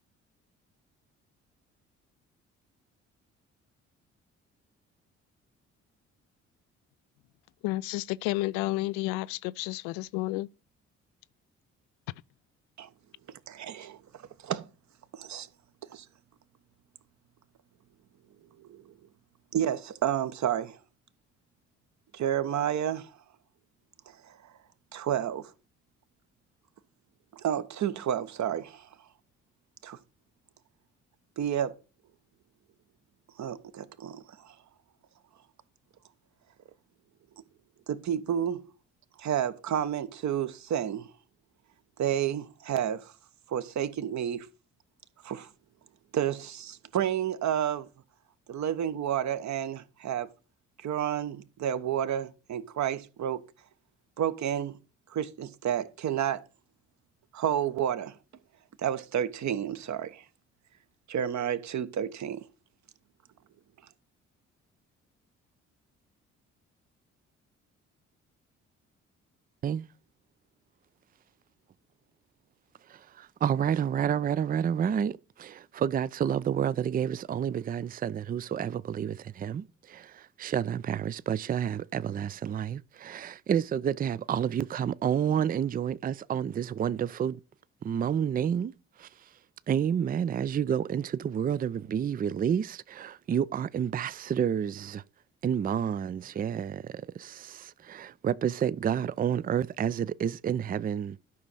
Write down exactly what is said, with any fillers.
Uh, Sister Kim and Darlene, do you have scriptures for this morning? Yes, um, sorry. Jeremiah twelve. Oh, two twelve, sorry. Be up. Oh, got the wrong one. The people have come into sin. They have forsaken me, for the spring of the living water, and have drawn their water, and Christ broke broke in Christians that cannot hold water. That was thirteen, I'm sorry. Jeremiah two thirteen. All right, all right, all right, all right, all right. For God so loved the world that he gave his only begotten Son, that whosoever believeth in him shall not perish, but shall have everlasting life. It is so good to have all of you come on and join us on this wonderful morning. Amen. As you go into the world and be released, you are ambassadors in bonds. Yes. Represent God on earth as it is in heaven.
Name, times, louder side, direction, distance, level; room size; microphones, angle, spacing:
voice 1, 7.6-10.5, left 18 dB, 70° left, 0.5 m, -31 dB
voice 2, 13.5-14.0 14.4-14.7 15.1-15.5 15.9-16.1 18.6-18.9 19.5-20.8 22.1-23.1 24.2-24.4 24.9-25.5 27.3-28.9 29.8-30.0 31.4-31.8 33.4-34.5 37.9-38.7 39.2-41.1 42.0-43.1 43.5-44.5 45.2-45.5 46.1-47.9 48.5-50.3 50.8-53.5 54.2-54.8 55.1-56.4 57.3-58.2 58.8-60.2 61.1-62.4, right 10 dB, 50° right, 1.2 m, -30 dB
voice 3, 72.9-87.4 87.8-88.7 89.0-89.1 89.7-95.0 95.4-101.2, right 8 dB, 25° right, 0.5 m, -30 dB
12.0 x 6.1 x 4.1 m
figure-of-eight pair, 45°, 36 cm